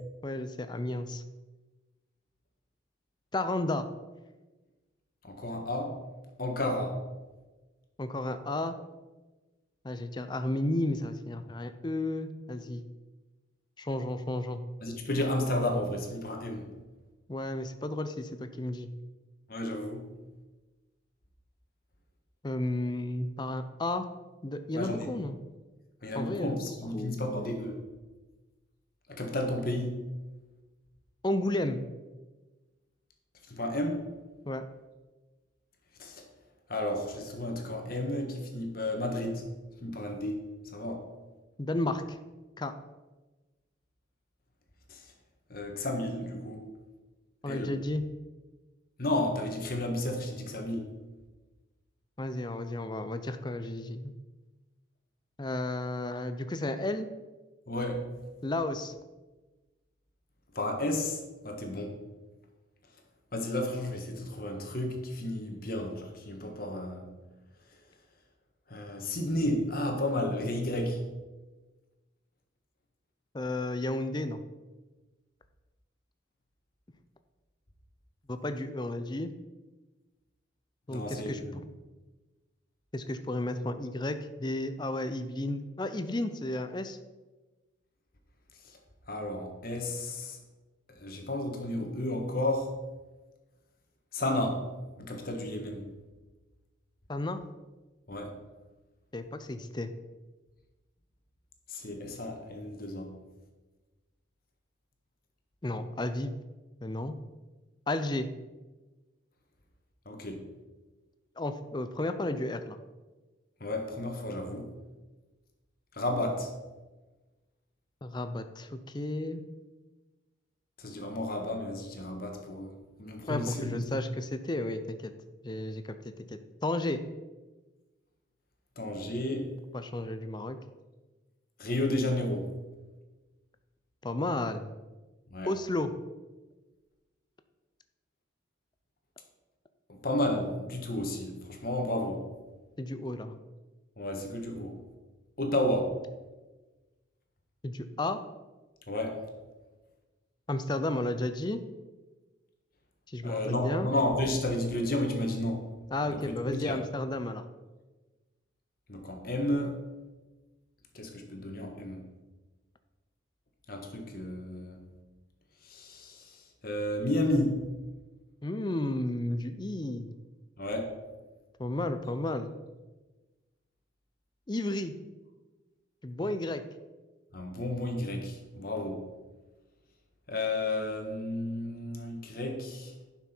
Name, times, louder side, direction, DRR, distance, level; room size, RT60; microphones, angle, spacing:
voice 1, 0.2-1.2 3.3-3.9 8.0-8.8 9.8-12.8 13.8-14.6 17.3-18.9 22.4-24.1 24.4-25.4 26.1-26.6 26.9-27.5 31.2-31.9 34.5-34.6 41.6-42.2 42.6-42.7 47.4-48.0 52.2-54.1 55.4-57.1 58.4-59.0 73.3-74.4 78.3-79.3 80.9-81.4 82.9-87.0 97.1-97.4 99.1-99.9 105.6-106.4 106.8-107.1 107.9-108.3 111.4-112.8 118.0-119.4 123.3-125.1 125.4-126.0 126.3-127.0 129.7-130.6 134.0-134.7 135.5-135.9 142.8-143.4 147.6-148.2 150.5-151.6 153.1-153.9 155.9-157.4 168.4-170.1 171.6-172.5 174.5-174.9 176.0-176.6, left 1 dB, 20° left, 10 dB, 0.5 m, -33 dB
voice 2, 5.2-6.0 6.4-7.0 14.8-16.7 19.5-20.1 24.7-25.1 26.0-27.8 29.1-29.9 33.5-34.0 36.0-36.2 36.7-39.4 39.8-40.4 40.7-41.1 44.9-45.0 45.5-46.6 47.5-47.7 49.0-50.9 57.7-58.0 60.5-61.2 61.4-61.9 63.3-67.1 68.7-71.0 80.9-81.6 88.6-88.8 89.1-90.4 91.0-92.7 94.1-94.6 95.0-95.9 98.1-98.3 101.7-103.1 110.0-110.4 113.6-114.7 115.9-116.5 120.8-124.0 128.8-129.5 131.6-132.5 135.3-135.5 139.9-142.2 144.0-144.8 145.4-146.0 148.9-149.2 153.2-155.6 156.1-156.8 158.9-159.8 160.9-162.0 163.7-164.8 165.6-167.6 170.6-171.0 177.3-179.0 180.3-182.9, left 1 dB, 45° left, 2 dB, 1.4 m, -32 dB
10.5 x 6.0 x 4.4 m, 1.2 s
head